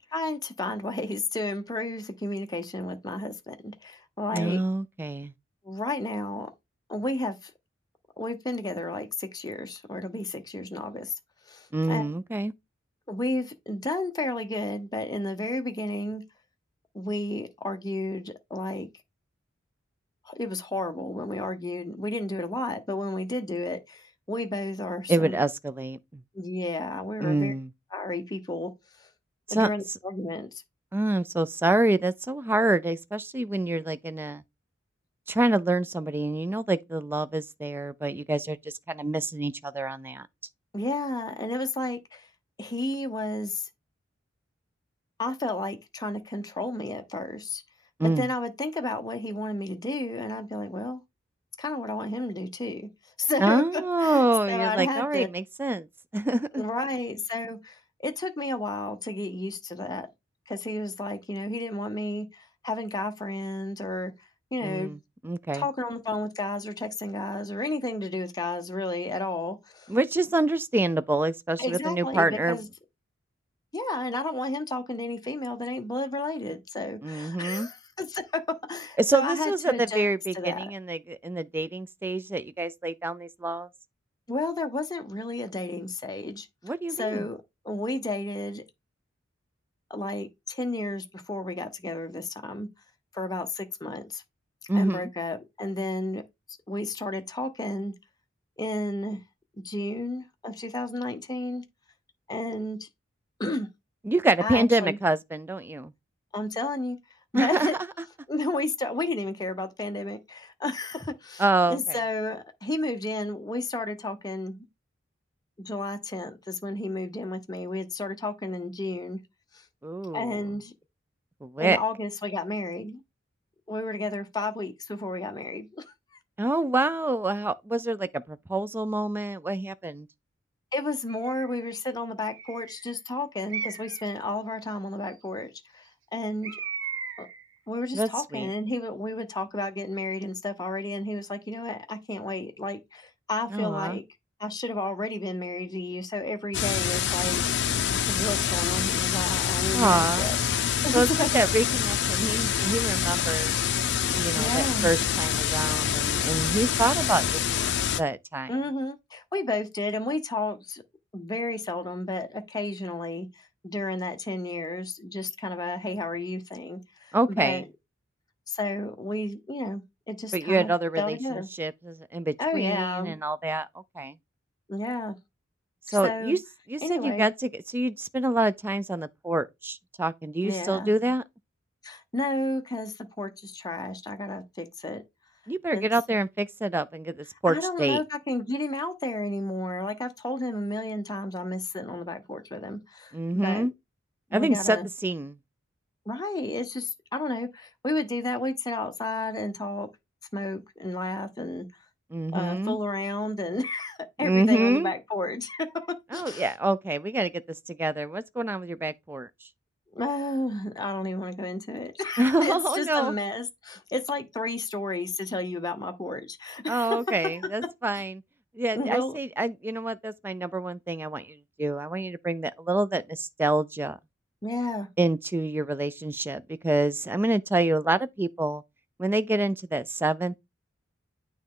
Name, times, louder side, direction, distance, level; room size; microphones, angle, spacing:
voice 1, 0.1-4.6 5.6-6.5 6.9-7.5 8.2-11.1 11.5-12.0 13.1-16.2 16.9-18.9 20.3-25.4 26.3-27.5 27.9-28.7 29.5-30.5 40.7-42.3 42.6-43.7 45.2-47.6 48.2-51.0 51.6-52.9 53.2-55.3 56.6-60.1 60.5-64.1 64.5-65.0 65.5-70.0 71.6-72.7 73.7-78.4 78.7-80.6 84.3-86.5 87.0-87.4 87.6-88.6 89.9-92.7 93.1-94.2 94.7-96.2 96.7-97.9 98.6-99.2 99.6-101.6 102.3-102.9 103.4-103.7 104.4-105.0 106.3-107.0 107.3-107.8 108.3-114.7 115.6-119.2 120.1-120.7 121.6-123.0 123.7-125.8 130.7-136.6 137.2-137.3 137.7-144.0 144.4-147.4 148.1-151.4 154.3-154.9 158.5-160.8 161.1-167.6 168.5-170.7 171.0-171.5 172.4-173.2 174.7-175.2 176.0-176.3 176.8-177.3 180.4-180.9 181.8-185.0 185.7-185.8 187.5-193.7 194.3-194.9 196.1-199.9 200.3-201.7 202.3-206.5 209.9-217.0 218.7-219.2 224.4-224.9, left 2 dB, 20° left, 0.8 m, -32 dB
voice 2, 4.3-5.3 11.7-12.5 25.1-26.2 27.2-27.7 29.5-29.7 30.9-34.4 35.3-40.2 48.0-48.3 53.4-55.9 56.1-56.6 64.6-65.0 65.2-65.7 69.9-72.6 77.0-77.7 79.0-83.7 86.6-87.3 94.7-95.1 104.0-105.9 107.3-107.7 111.4-112.0 119.8-120.3 121.4-121.8 126.4-130.1 137.9-138.5 143.5-144.0 149.7-150.3 150.9-153.5 154.1-158.5 167.1-167.6 170.3-173.7 174.0-174.1 175.9-176.4 176.7-181.2 185.5-188.0 193.1-193.7 194.3-195.3 202.1-202.8 204.2-204.9 206.1-209.3 212.2-213.2 216.7-218.1 218.6-224.0 225.0-228.6 229.0-230.4, right 2 dB, 10° right, 0.3 m, -27 dB
Bird, 131.1-131.5 132.3-132.9 133.5-134.1 136.4-137.4, right 7 dB, 80° right, 0.7 m, -36 dB
sound 1, 146.5-158.0, left 9 dB, 60° left, 0.5 m, -26 dB
9.0 x 3.1 x 3.7 m
head